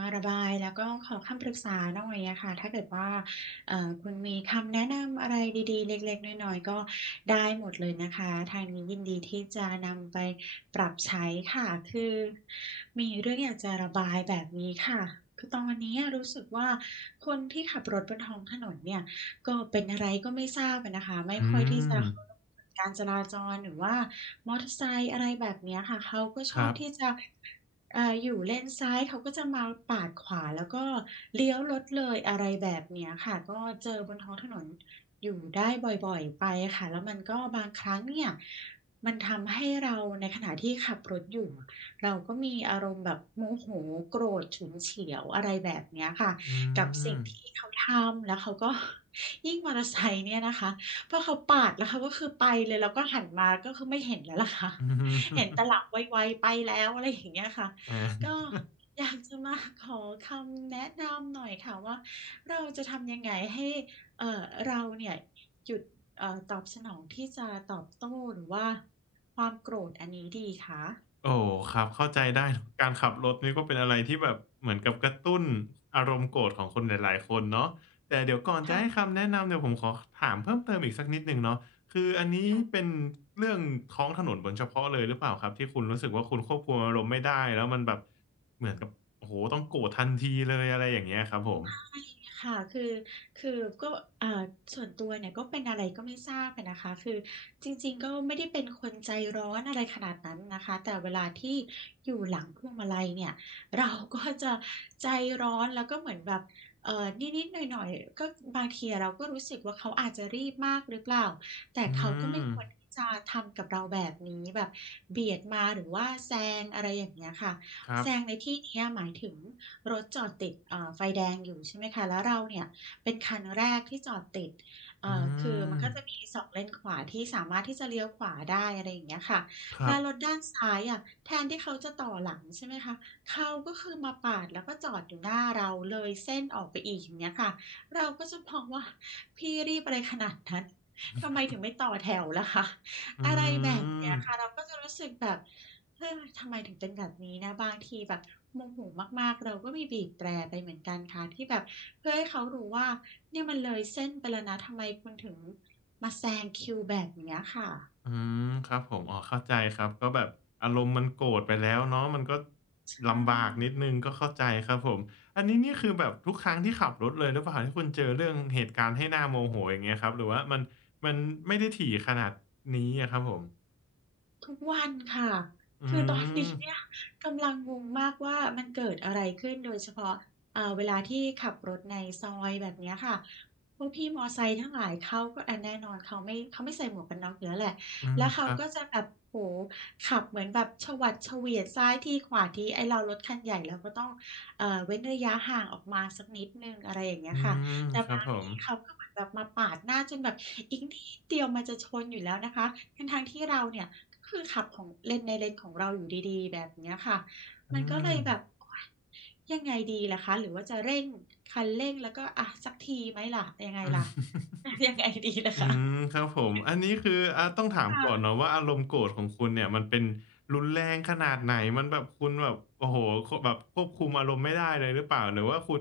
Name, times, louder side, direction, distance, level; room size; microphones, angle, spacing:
voice 1, 0.0-22.1 22.8-27.6 27.9-38.8 39.0-54.8 55.0-58.6 59.0-65.8 66.2-68.8 69.4-71.0 78.6-78.8 82.5-82.6 91.6-112.4 113.0-140.7 141.0-155.5 156.0-157.9 162.9-163.6 174.4-175.5 175.9-180.2 180.5-183.5 183.8-189.0 189.3-208.4 208.7-208.9 209.1-214.1 214.6-215.8 217.9-218.2, right 4 dB, 25° right, 0.3 m, -34 dB
voice 2, 21.4-22.1 26.6-26.8 46.5-47.2 54.8-55.4 57.9-58.2 58.5-58.6 71.2-75.7 75.9-77.7 78.1-81.6 81.9-88.0 88.6-88.9 89.2-91.7 111.9-112.6 117.9-118.1 125.1-125.9 129.8-130.0 141.1-141.2 143.2-144.2 158.1-160.3 160.6-162.4 163.0-165.0 165.4-170.7 171.0-172.3 172.7-173.5 175.8-176.6 188.0-188.6 197.3-198.6 207.7-208.3 213.8-214.1 215.6-220.2 220.5-225.8, left 6 dB, 90° left, 0.4 m, -30 dB
3.4 x 2.5 x 3.0 m
head